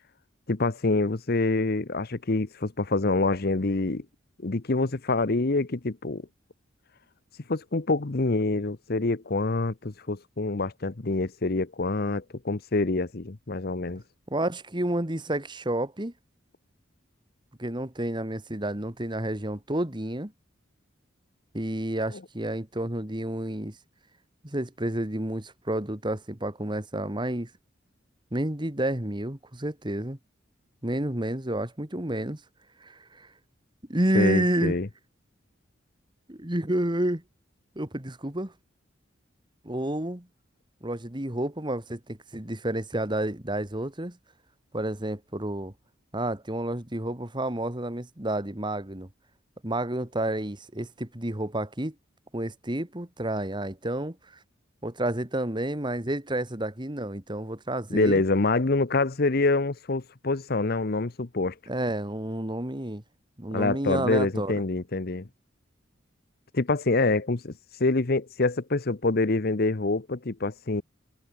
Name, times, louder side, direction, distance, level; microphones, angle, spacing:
voice 1, 0.5-4.0 4.4-6.2 7.5-14.0 34.1-34.9 57.9-61.5 63.5-65.3 66.5-67.5 67.8-70.8, left 3 dB, 50° left, 0.9 m, -26 dB
voice 2, 14.3-16.1 17.6-20.3 21.5-23.8 24.4-27.5 28.3-30.2 30.8-32.4 32.8-33.3 33.9-34.7 36.3-37.2 37.8-38.5 39.6-40.3 40.8-44.2 44.7-45.7 46.1-49.1 49.6-51.9 52.3-54.2 54.8-58.2 61.7-63.0 63.4-64.6, right 1 dB, 25° right, 2.0 m, -30 dB
head